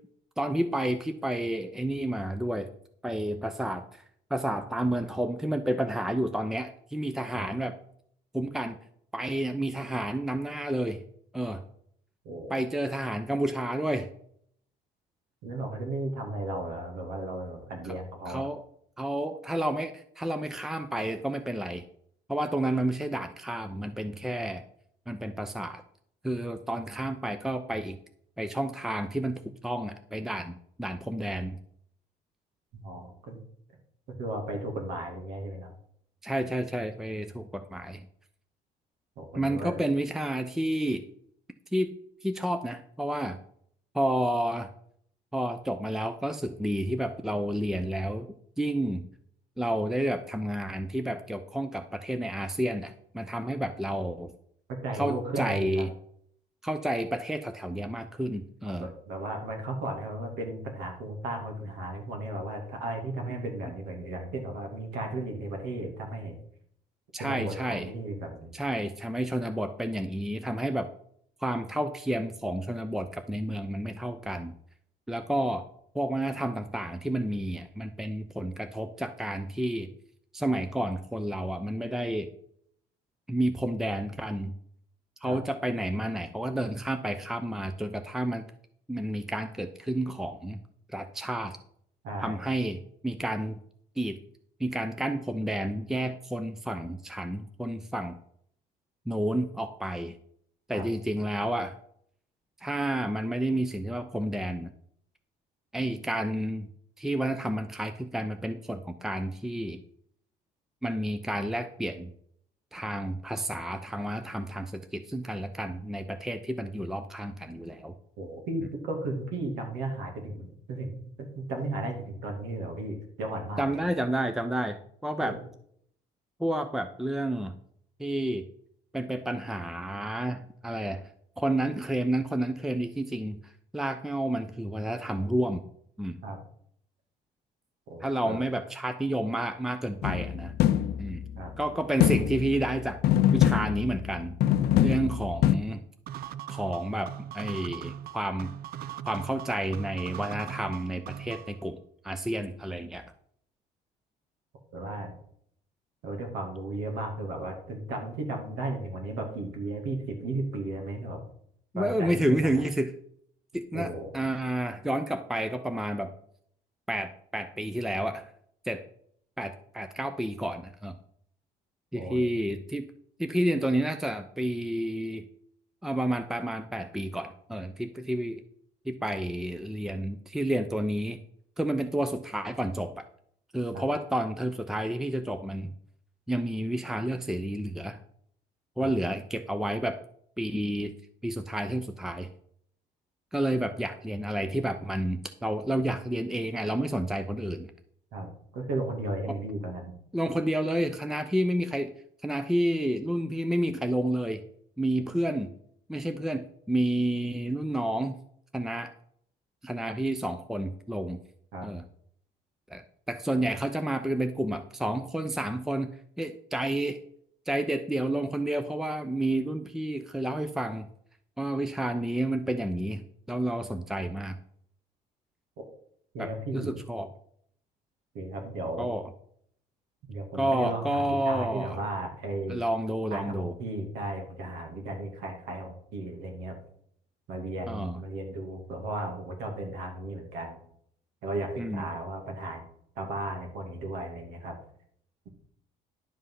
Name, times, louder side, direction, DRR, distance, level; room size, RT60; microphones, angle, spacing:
voice 1, 0.4-2.7 3.0-4.0 4.3-7.7 8.3-8.8 9.1-11.0 11.3-11.6 12.5-14.1 17.8-18.6 19.0-21.8 22.3-24.6 25.1-25.8 26.2-28.0 28.4-31.6 36.2-38.1 39.3-41.0 41.7-41.9 42.2-43.4 43.9-44.7 45.3-49.0 49.6-54.3 55.0-55.9 56.6-58.9 67.1-67.9 68.5-70.9 71.4-74.5 75.1-75.7 75.9-79.9 80.3-82.3 83.3-84.5 85.2-88.4 88.9-90.6 90.9-91.6 92.2-93.6 94.0-94.2 94.6-98.1 99.1-100.2 100.7-101.8 102.6-104.7 105.7-106.7 107.0-109.8 110.8-112.1 112.7-117.9 123.6-125.4 126.4-127.6 128.0-128.5 128.9-131.1 131.4-135.6 136.0-136.2 138.0-140.5 141.0-141.2 141.6-143.0 143.3-144.3 144.8-145.8 146.5-148.5 149.0-151.8 152.0-153.1 161.7-162.9 163.5-166.1 166.9-168.3 168.7-168.8 169.4-171.0 171.9-172.9 173.2-175.2 175.8-178.4 178.9-181.2 181.6-183.1 183.5-185.7 186.3-188.0 188.8-190.0 190.4-190.9 191.2-192.3 193.3-197.7 200.1-201.9 202.2-204.4 204.8-205.5 205.9-208.2 208.5-208.9 209.6-211.2 211.6-211.8 212.7-212.8 213.1-217.0 217.5-220.9 221.4-224.4 226.2-227.1 228.8-229.1 230.3-231.8 232.5-233.5 237.7-238.0 241.6-241.8, right 1 dB, ahead, 8 dB, 0.6 m, -30 dB
voice 2, 12.2-12.6 15.4-18.5 32.7-33.4 34.1-35.7 39.2-39.8 54.7-55.9 58.8-66.4 67.2-68.5 85.2-85.4 92.0-92.4 100.7-100.9 118.2-123.8 125.2-125.4 136.2-136.4 137.9-138.4 141.4-141.5 154.7-155.1 156.0-161.2 161.8-162.5 163.7-164.1 171.9-172.2 183.7-183.8 188.8-188.9 198.1-199.9 211.5-211.7 225.6-225.7 226.1-226.8 228.1-228.9 230.1-232.6 233.1-236.6 237.3-240.6 241.2-242.6 243.0-244.6, right 2 dB, 85° right, 2 dB, 2.6 m, -35 dB
sound 1, 140.0-141.3 142.0-142.7 143.0-144.2 144.4-145.6, left 11 dB, 70° left, 0.6 m, -24 dB
sound 2, 146.1-151.6, right 10 dB, 65° right, 0.6 m, -40 dB
11.0 x 5.4 x 5.7 m, 0.66 s
cardioid pair, 110°, 17 cm